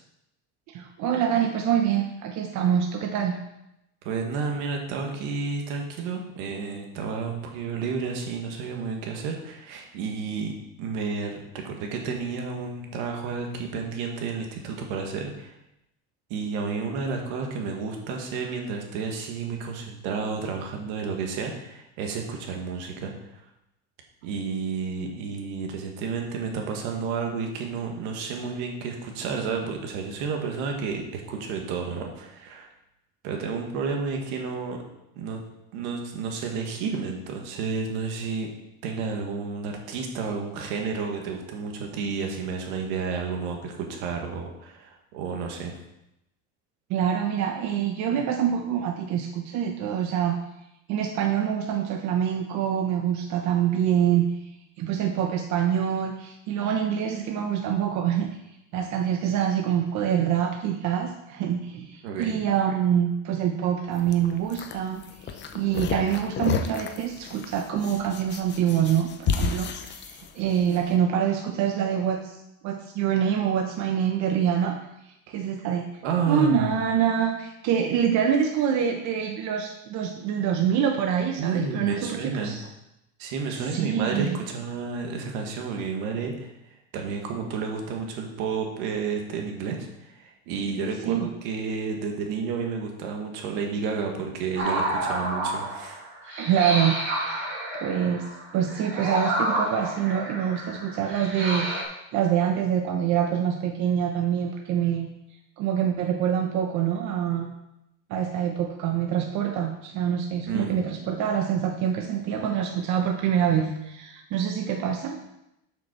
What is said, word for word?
Hola Dani, pues muy bien, aquí estamos. ¿Tú qué tal? Pues nada, mira, estaba aquí tranquilo, eh, estaba un poquito libre así, no sabía muy bien qué hacer y me recordé que tenía un trabajo aquí pendiente en el instituto para hacer y a mí una de las cosas que me gusta hacer mientras estoy así muy concentrado trabajando de lo que sea es escuchar música y, y recientemente me está pasando algo y es que no, no sé muy bien qué escuchar, ¿sabes? Porque, o sea, yo soy una persona que escucho de todo, ¿no? Pero tengo un problema de que no, no, no, no sé elegirme, entonces no sé si tenga algún artista o algún género que te guste mucho a ti, así me das una idea de algo nuevo que escuchar o, o no sé. Claro, mira, eh, yo me pasa un poco como a ti, que escucho de todo. O sea, en español me gusta mucho el flamenco, me gusta también eh, pues el pop español. Y luego en inglés es que me gusta un poco las canciones que son así como un poco de rap quizás. Ok. Y am, pues el pop también me gusta. Y también me gusta mucho a veces escuchar como canciones antiguas, ¿no? Por ejemplo, eh, la que no paro de escuchar es la de What's, What's Your Name o What's My Name de Rihanna, que es esta de Oh, Ah, nana, que literalmente es como de, de los dos, del dos mil o por ahí, ¿sabes? uy, Pero no me sé por qué, suena. pues Sí, me suena que mi madre sí, escuchaba esa canción porque mi madre también como tú le gusta mucho el pop eh, este, en inglés. Y yo recuerdo sí. que desde niño a mí me gustaba mucho Lady Gaga porque ella la escuchaba mucho. Claro, pues, pues sí, pues ahora estoy un poco así, ¿no? Que me gusta escuchar las de, las de antes, de cuando yo era pues más pequeña también, porque me, como que me recuerda un poco, ¿no? A, a esa época, me transporta, o sea, no sé, es como que me Mm. transporta a la sensación que sentía cuando la escuchaba por primera vez. No sé si te pasa.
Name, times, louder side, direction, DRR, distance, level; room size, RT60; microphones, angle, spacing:
voice 1, 0.7-3.4 46.9-50.4 50.9-54.2 54.8-58.3 58.7-65.0 65.3-72.4 72.6-74.7 75.3-75.8 76.3-82.6 83.5-84.4 91.0-91.3 96.4-97.4 97.8-98.2 98.5-105.1 105.6-107.5 108.1-115.2, right 9 dB, 55° right, 3 dB, 1.0 m, -25 dB
voice 2, 4.0-10.5 10.8-15.5 16.3-23.1 24.2-32.7 33.2-34.8 35.2-35.4 35.7-38.5 38.8-45.8 62.0-62.4 76.0-76.7 81.4-82.6 83.2-86.5 86.9-96.0 110.5-110.8, right 5 dB, 85° right, 2 dB, 1.9 m, -31 dB
sound 1, 64.0-70.8, left 6 dB, 30° left, 0.7 m, -31 dB
sound 2, 94.6-101.8, right 1 dB, 35° right, 2.5 m, -30 dB
7.5 x 6.0 x 6.1 m, 0.86 s
cardioid pair, 145°, 34 cm